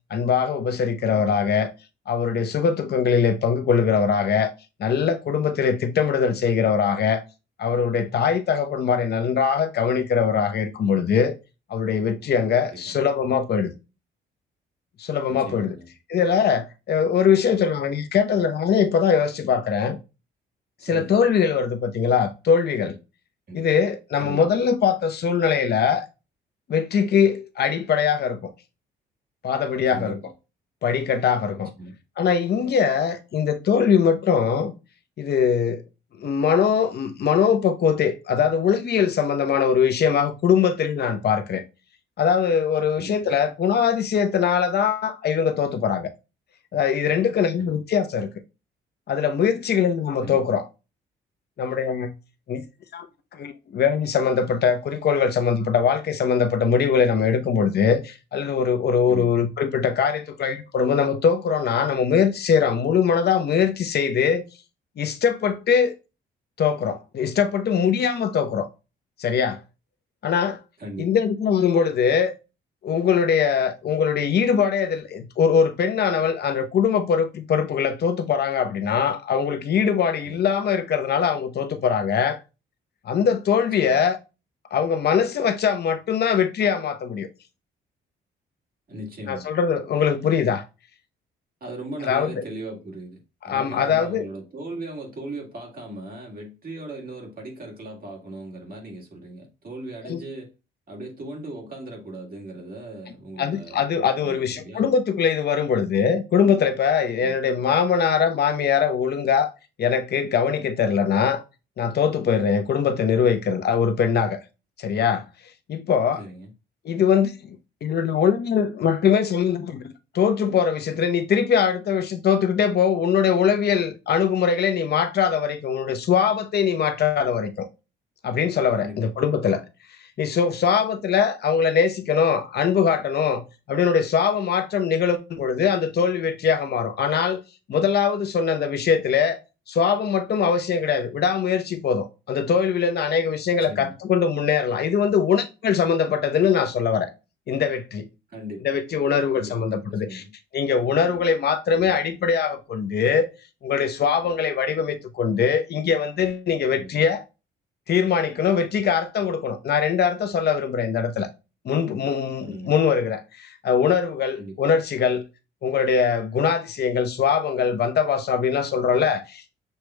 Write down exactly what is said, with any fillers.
அன்பாக உபசரிக்கிறவராக, அவருடைய சுகதுக்கங்களிலே பங்கு கொள்ளுகிறவராக, நல்ல குடும்பத்திலே திட்டமிடுதல் செய்கிறவராக, அவருடைய தாய் தகப்பன்மாரை நன்றாக கவனிக்கிறவராக இருக்கும் பொழுது, அவருடைய வெற்றி அங்க சுலபமா போயிடுது சுலபமா போயிடுது. நிச்சயமாங்க. இதுல அ ஒரு விஷயம் சொல்லுவாங்க. நீங்க கேட்டதுல நானே இப்பதான் யோசிச்சு பார்க்கிறேன். சில ம். தோல்விகள் வருது பார்த்தீங்களா? தோல்விகள். ம். இது நம்ம ஆமா. முதல்ல பார்த்த சூழ்நிலையில வெற்றிக்கு அடிப்படையாக இருக்கும். பாதபடியாக கண்டிப்பா. இருக்கும். படிக்கட்டாக இருக்கும். நிச்சயமா. ஆனா இங்க இந்த தோல்வி மட்டும் இது மனோ ம் மனோபக்குவத்தை அதாவது உளவியல் சம்பந்தமான ஒரு விஷயமாக குடும்பத்தில் நான் பார்க்கிறேன். அதாவது ஒரு விஷயத்துல குணாதிசயத்தினால தான் இவங்க தோத்து போறாங்க. அ இது ரெண்டுக்கும் நல்ல வித்தியாசம் இருக்கு. அதுல முயற்சிகளில் நம்ம கண்டிப்பா. தோக்குறோம். நம்முடைய வேலை சம்பந்தப்பட்ட குறிக்கோள்கள் சம்பந்தப்பட்ட, வாழ்க்கை சம்பந்தப்பட்ட முடிவுகளை நம்ம எடுக்கும் பொழுது, அல்லது ஒரு ஒரு ஒரு ம். ஒரு குறிப்பிட்ட காரியத்துக்குள்ள ஈடுபடும்போது நம்ம தோக்குறோம்னா, நம்ம முயற்சி செய்றோம். முழு மனதா முயற்சி செய்து, இஷ்டப்பட்டு தோக்குறோம். இஷ்டப்பட்டு முடியாம தோக்குறோம். சரியா? ஆனா, இந்த கண்டிப்பா. இடத்துல வரும்பொழுது, உங்களுடைய உங்களுடைய ஈடுபாடே அதில் ஒரு ஒரு பெண்ணானவள் அந்த குடும்ப பொறுப்பு பொறுப்புகள தோத்து போறாங்க அப்படின்னா, அவங்களுக்கு ஈடுபாடு இல்லாம இருக்கிறதுனால அவங்க தோத்து போறாங்க. அந்த தோல்விய அவங்க மனசு வச்சா மட்டும் தான் வெற்றியா மாத்த முடியும். நிச்சயமா. நான் சொல்றது உங்களுக்கு புரியுதா? அது ரொம்ப நல்லாவே அதாவது தெளிவா புரியுது. ஆம் அதாவது அதாவது அவங்களோட தோல்விய அவங்க தோல்விய பார்க்காம, வெற்றியோட இன்னொரு படிக்கற்களா பார்க்கணுங்கிற மாரி நீங்க சொல்றீங்க. தோல்வி அடைஞ்சு அப்படியே துவண்டு உட்கார்ந்துறக்கூடாதுங்கிறத அது உங்களோட அது அது ஒரு கருத்து விஷயம். இல்லைங்களா? குடும்பத்துக்குள்ள இது வரும்பொழுது, குடும்பத்தில இப்ப ம். என்னுடைய மாமனார, மாமியார ஒழுங்கா எனக்கு கவனிக்க தெரியலன்னா, நான் தோத்து போயிடுறேன். என் குடும்பத்த நிர்வகிக்கிறது அ ஒரு பெண்ணாக. சரியா? இப்போ சரிங்க. இது வந்து என்னுடைய உளவியல் மட்டுமே சம்மந்தப்பட்டது. தோற்று போற விஷயத்துல நீ திருப்பி அடுத்த விஷயம் தோத்துக்கிட்டே போ. உன்னுடைய உளவியல் அணுகுமுறைகளை நீ மாற்றாத வரைக்கும், உன்னுடைய சுவாபத்தை நீ மாற்றாத வரைக்கும். அப்படின்னு சொல்ல வரேன், இந்த கண்டிப்பா. குடும்பத்துல. நீ சு சுவாபத்துல அவங்கள நேசிக்கணும், அன்பு காட்டணும் அப்படின்னு உன்னுடைய சுவாப மாற்றம் நிகழும் பொழுது, அந்த தோல்வி வெற்றியாக மாறும். ஆனால் முதலாவது சொன்ன அந்த விஷயத்திலே, சுவாபம் மட்டும் அவசியம் கிடையாது. விடாமுயற்சி போதும். அந்த தோல்வியிலிருந்து அநேக விஷயங்கள நிச்சயமா. கத்துக்கொண்டு முன்னேறலாம். இது வந்து உணர்வுகள் சம்பந்தப்பட்டதுன்னு நான் சொல்ல வரேன். இந்த வெற்றி. இந்த கண்டிப்பா. வெற்றி உணர்வுகள் கண்டிப்பா. சம்பந்தப்பட்டது. நிச்சயமா. நீங்க உணர்வுகளை மாத்திரமே அடிப்படையாகக் கொண்டு, உங்களுடைய சுவாபங்களை வடிவமைத்துக் கொண்டு, இங்கே வந்து நீங்க வெற்றிய தீர்மானிக்கணும். வெற்றிக்கு அர்த்தம் குடுக்கணும். நான் ரெண்டு அர்த்தம் சொல்ல விரும்புறேன் இந்த இடத்துல. முன் மு சொல்லுங்க. முன் வருகிறேன். அ உணர்வுகள், கண்டிப்பா. உணர்ச்சிகள், உங்களுடைய குணாதிசயங்கள், சுவாபங்கள், பந்தபாசம் அப்படின்லாம் சொல்றோம்ல.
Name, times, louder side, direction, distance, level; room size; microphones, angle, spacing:
voice 1, 0.1-1.7 2.1-4.5 4.8-7.2 7.6-11.3 11.7-13.7 15.0-15.8 16.1-20.0 20.9-23.0 23.5-26.1 26.7-28.5 29.4-30.2 30.8-31.7 32.2-34.7 35.2-35.8 36.2-41.6 42.2-46.1 46.7-48.3 49.1-50.6 51.6-52.1 52.5-52.6 52.9-53.1 53.3-64.4 65.0-65.9 66.6-68.7 69.2-69.6 70.2-70.6 71.0-72.3 72.8-82.4 83.0-84.2 84.7-87.3 89.3-90.6 92.1-92.4 93.5-94.2 100.1-100.2 103.4-109.5 109.8-111.4 111.8-114.4 114.8-115.2 115.7-116.2 116.8-117.6 117.8-119.8 120.1-127.6 128.2-129.6 130.2-137.4 137.7-139.4 139.7-147.1 147.5-148.0 148.6-150.2 150.5-153.3 153.6-157.2 157.9-161.3 161.6-165.2 165.6-169.5, left 7 dB, 55° left, 0.8 m, -22 dB
voice 2, 15.3-15.9 20.8-21.2 23.5-23.7 24.2-24.5 29.8-30.2 31.8-31.9 43.0-43.2 47.6-47.8 50.2-50.5 59.1-59.4 70.8-71.1 80.2-80.4 83.9-84.0 88.9-89.5 91.6-100.5 100.9-103.8 104.2-104.9 107.2-107.4 116.2-116.5 128.7-129.1 143.6-143.9 148.3-148.8 149.3-150.3 151.7-151.8 156.7-157.0 162.4-162.7 164.4-164.6, right 1 dB, 45° right, 1.9 m, -38 dB
6.5 x 3.1 x 2.2 m
cardioid pair, 90°, 20 cm